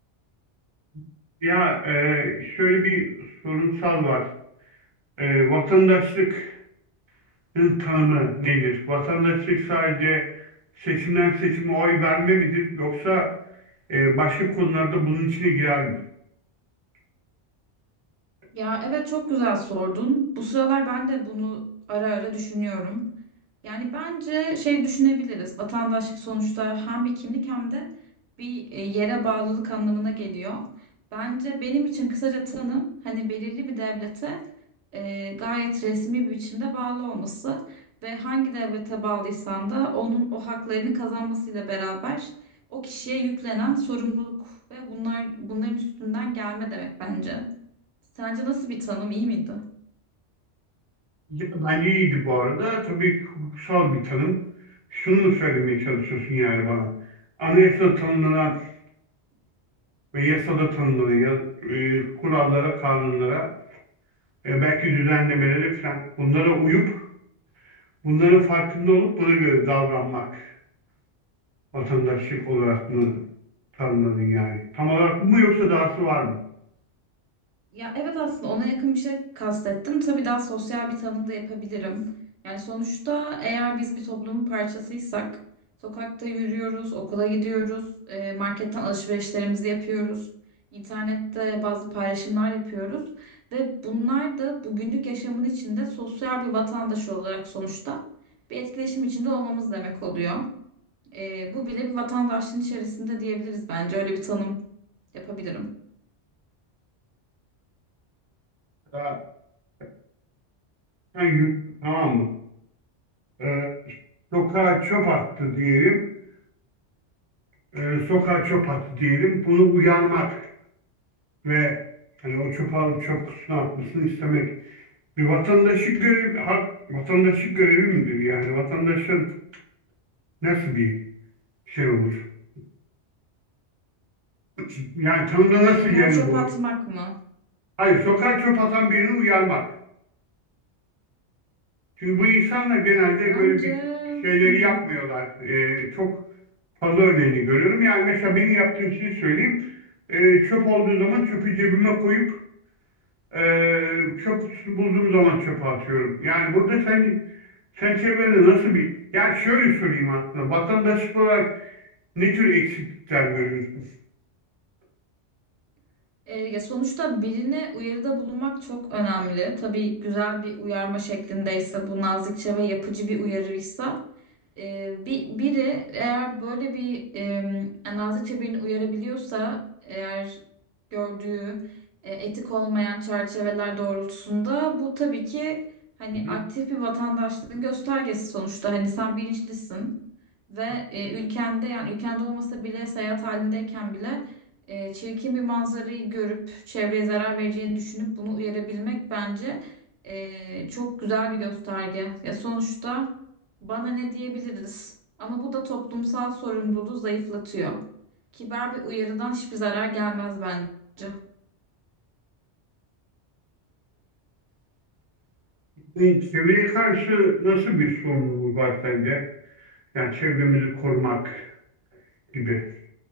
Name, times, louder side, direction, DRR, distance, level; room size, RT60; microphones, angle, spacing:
voice 1, 1.4-4.3 5.2-6.6 7.5-10.4 10.8-13.3 13.9-16.0 51.3-54.4 54.9-56.9 57.4-58.7 60.1-63.5 64.4-67.0 68.0-70.5 71.7-73.2 73.8-76.4 108.9-109.2 111.1-111.5 111.8-112.3 113.4-113.9 114.3-116.0 117.7-120.5 121.4-121.8 122.2-124.8 125.2-129.3 130.4-131.0 131.7-132.2 134.7-136.4 137.8-139.6 142.0-143.7 144.2-146.1 146.8-149.7 150.1-152.4 153.3-157.4 157.8-161.8 162.2-163.7 186.2-186.4 216.0-219.2 219.9-221.5 222.3-222.6, equal, 30° right, -2 dB, 0.6 m, -21 dB
voice 2, 18.5-21.6 21.9-23.1 23.6-27.9 28.4-30.7 31.1-34.4 34.9-42.3 42.7-44.4 44.7-47.5 48.2-49.6 77.7-82.1 82.4-85.3 85.8-90.3 90.7-98.0 98.5-100.5 101.1-104.6 105.1-105.7 135.5-137.2 143.3-144.8 166.3-174.0 174.6-179.6 179.9-180.4 180.9-181.6 182.0-185.6 186.0-190.0 190.5-194.3 194.7-199.7 200.0-203.1 203.6-204.9 205.2-207.8 208.4-210.7 211.0-211.2, right 3 dB, 70° right, 1 dB, 0.9 m, -28 dB
2.3 x 2.2 x 2.4 m, 0.68 s
omnidirectional pair, 1.2 m